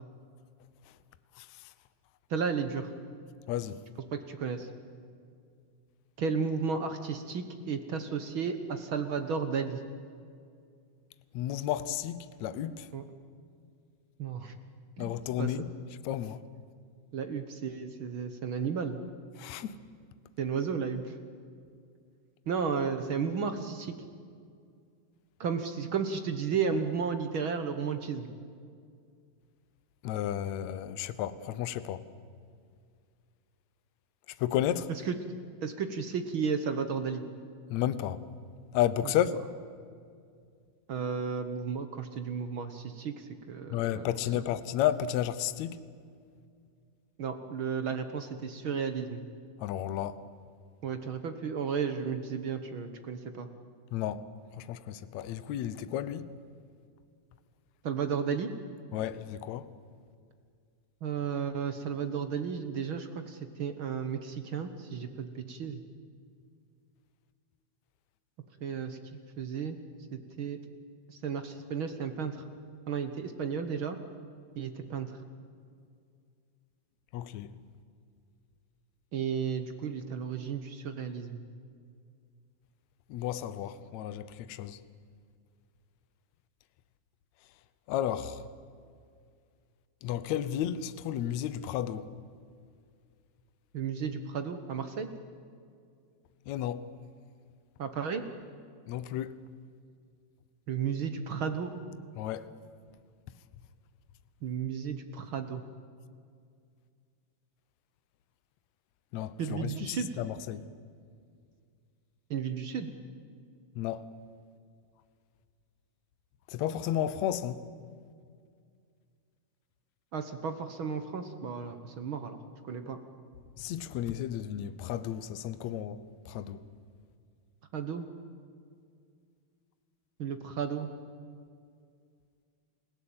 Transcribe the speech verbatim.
Celle-là, elle est dure. Vas-y. Je pense pas que tu connaisses. Quel mouvement artistique est associé à Salvador Dali? Mouvement artistique, la huppe. Oh. Non. La retournée, je sais pas moi. La huppe, c'est un animal. C'est un oiseau, la huppe. Non, euh, c'est un mouvement artistique. Comme, comme si je te disais un mouvement littéraire, le romantisme. Euh, je sais pas, franchement, je sais pas. Je peux connaître? Est-ce que, est-ce que tu sais qui est Salvador Dali? Même pas. Ah, boxeur? Euh, mouvement, quand je te dis mouvement artistique, c'est que... Ouais, patinage, patina, patinage artistique? Non, le, la réponse était surréalisme. Alors là... Ouais, tu aurais pas pu... En vrai, je me disais bien, tu, tu connaissais pas. Non, franchement, je connaissais pas. Et du coup, il était quoi, lui? Salvador Dali? Ouais, il faisait quoi? Euh, Salvador Dali, déjà, je crois que c'était un Mexicain, si j'ai pas de bêtises. Après, euh, ce qu'il faisait, c'était... C'est un artiste espagnol, c'est un peintre. Ah non, il était espagnol déjà, et il était peintre. Ok. Et du coup, il est à l'origine du surréalisme. Bon à savoir, voilà, j'ai appris quelque chose. Alors, dans quelle ville se trouve le musée du Prado? Le musée du Prado, à Marseille? Eh non. À Paris? Non plus. Le musée du Prado? Ouais. Le musée du Prado. Non, tu aurais su si c'était à Marseille. C'est une ville du Sud? Non. C'est pas forcément en France, hein. Ah, c'est pas forcément en France? Bah voilà, c'est mort alors, je connais pas. Si tu connaissais de deviner, Prado, ça sonne comment, hein? Prado. Prado? Le Prado.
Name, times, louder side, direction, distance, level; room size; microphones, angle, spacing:
voice 1, 2.3-2.9 4.1-4.7 6.2-9.8 12.9-13.0 14.2-14.5 15.0-15.7 17.1-19.0 20.4-21.1 22.5-23.9 25.4-28.3 34.9-35.2 35.6-37.2 39.0-39.1 40.9-44.4 47.2-49.2 50.8-53.5 57.8-58.5 61.0-65.8 68.6-69.0 69.4-69.8 70.1-70.6 71.1-72.4 72.9-74.0 74.5-75.1 79.1-81.4 93.7-95.1 97.8-98.2 100.7-101.8 104.4-105.6 109.4-110.1 112.3-112.9 120.1-122.4 122.6-123.0 127.7-128.0 130.2-130.9, right 6 dB, 55° right, 1.5 m, -33 dB
voice 2, 3.5-3.8 11.3-12.9 15.0-15.7 16.0-16.4 19.4-19.7 30.0-32.0 34.4-34.9 37.7-38.2 38.7-39.3 43.7-45.8 49.6-50.2 53.9-54.2 54.6-56.3 58.9-59.7 77.1-77.5 83.1-84.8 87.9-88.4 90.0-92.1 96.5-96.8 98.9-99.3 102.2-102.5 109.1-110.7 113.8-114.1 116.5-117.6 123.6-126.6, left 11 dB, 70° left, 2.0 m, -32 dB
29.5 x 17.0 x 8.8 m
omnidirectional pair, 3.7 m